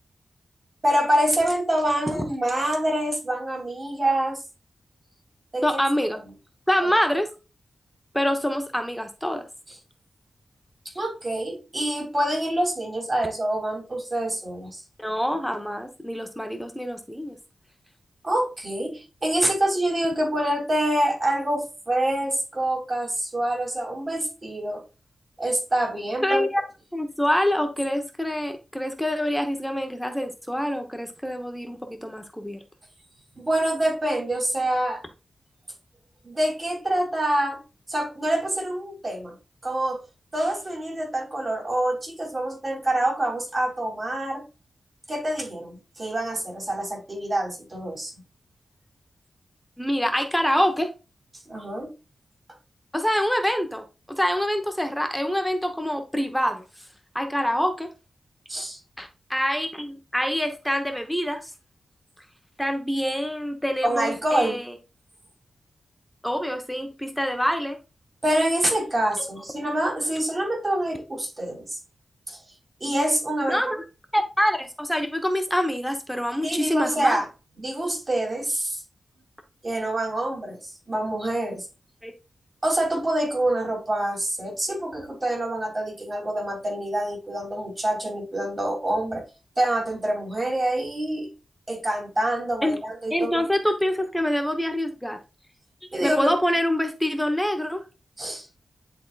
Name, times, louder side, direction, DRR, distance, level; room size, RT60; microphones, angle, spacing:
voice 1, 0.8-4.4 5.5-5.8 6.8-6.9 10.9-14.8 18.2-24.8 25.4-26.5 33.4-35.0 36.2-37.6 37.9-39.4 39.6-40.0 40.3-44.4 45.1-48.1 51.5-51.9 58.5-58.8 63.8-64.6 68.2-71.8 72.3-72.4 72.8-73.7 76.4-77.3 77.6-78.8 79.6-81.6 82.6-89.2 89.6-91.3 91.7-93.4 95.9-96.3 98.2-98.5, right 1 dB, 30° right, -1 dB, 2.9 m, -26 dB
voice 2, 5.6-6.2 6.7-7.3 8.1-9.4 15.0-17.4 26.2-26.6 26.9-32.6 49.8-50.9 52.9-56.9 57.1-57.9 59.0-61.5 62.6-64.7 66.2-67.8 72.9-73.1 73.4-73.8 74.1-77.2 82.0-82.1 92.6-92.8 93.1-95.2 96.0-97.8, equal, 5° left, 5 dB, 1.0 m, -26 dB
10.5 x 3.7 x 2.4 m, 0.30 s
wide cardioid pair, 95°, 0 cm